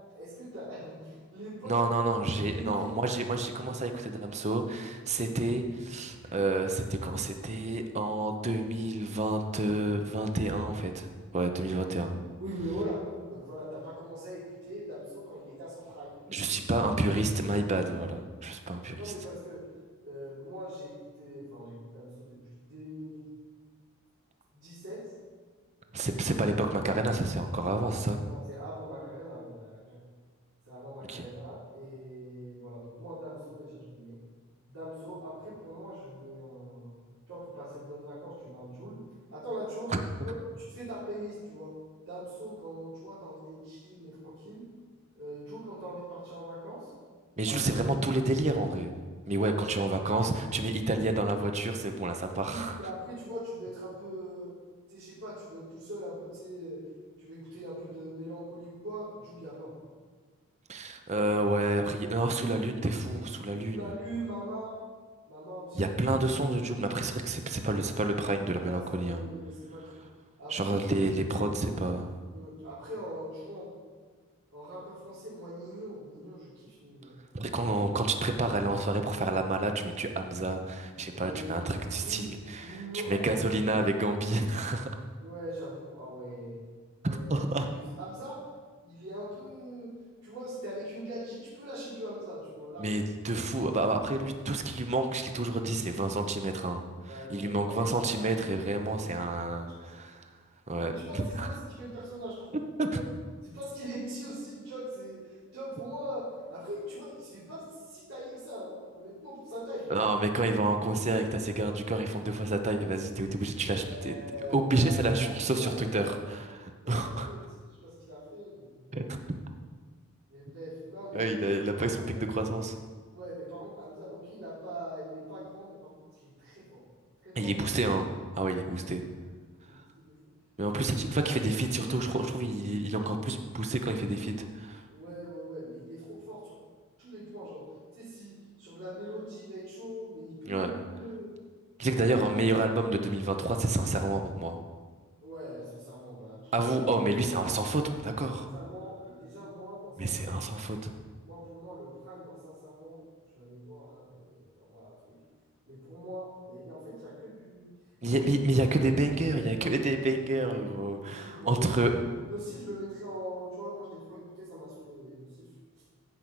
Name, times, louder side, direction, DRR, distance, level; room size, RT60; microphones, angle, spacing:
voice 1, 0.1-1.8 2.5-2.9 12.4-13.0 13.3-16.2 18.8-19.6 20.0-23.2 24.5-25.1 25.9-26.0 28.2-30.0 30.7-34.2 34.7-36.9 37.3-39.0 39.3-39.9 40.2-41.8 42.1-44.6 45.1-46.9 47.4-47.6 49.5-49.8 52.5-54.5 54.9-56.8 57.2-59.7 62.4-62.5 63.7-64.8 65.3-65.9 68.6-70.0 70.4-70.8 72.3-73.7 74.5-77.1 81.1-81.6 82.0-82.3 82.6-83.5 85.2-86.6 87.1-87.4 87.7-88.4 88.8-90.0 90.2-93.0 97.1-98.4 99.7-99.9 100.8-102.6 103.4-110.0 113.7-116.1 116.8-118.8 120.3-121.4 121.8-121.9 122.2-122.3 123.1-125.9 126.2-126.8 127.2-127.6 129.6-130.3 130.7-130.8 131.2-131.4 134.9-136.5 137.0-137.6 137.9-141.3 141.9-142.1 145.2-146.5 148.4-150.3 151.2-153.0 153.3-155.2 155.7-157.7 158.1-158.2 159.0-160.1 160.9-161.9 162.3-165.5, right 1 dB, 80° right, -12 dB, 4.1 m, -42 dB
voice 2, 1.7-11.1 11.3-12.2 16.3-19.0 25.9-28.2 31.1-31.3 39.9-40.0 47.4-48.9 49.3-52.8 60.7-63.9 65.7-69.2 70.5-72.1 77.3-84.9 87.0-87.7 92.8-100.2 100.7-101.5 102.8-103.0 109.9-114.1 114.5-117.3 118.9-119.2 121.1-122.8 127.3-128.1 128.4-129.0 130.6-134.8 140.5-140.7 141.8-144.6 146.5-148.5 150.0-150.9 158.0-161.9, right 2 dB, 35° right, 6 dB, 0.9 m, -29 dB
15.0 x 5.4 x 6.3 m, 1.5 s
head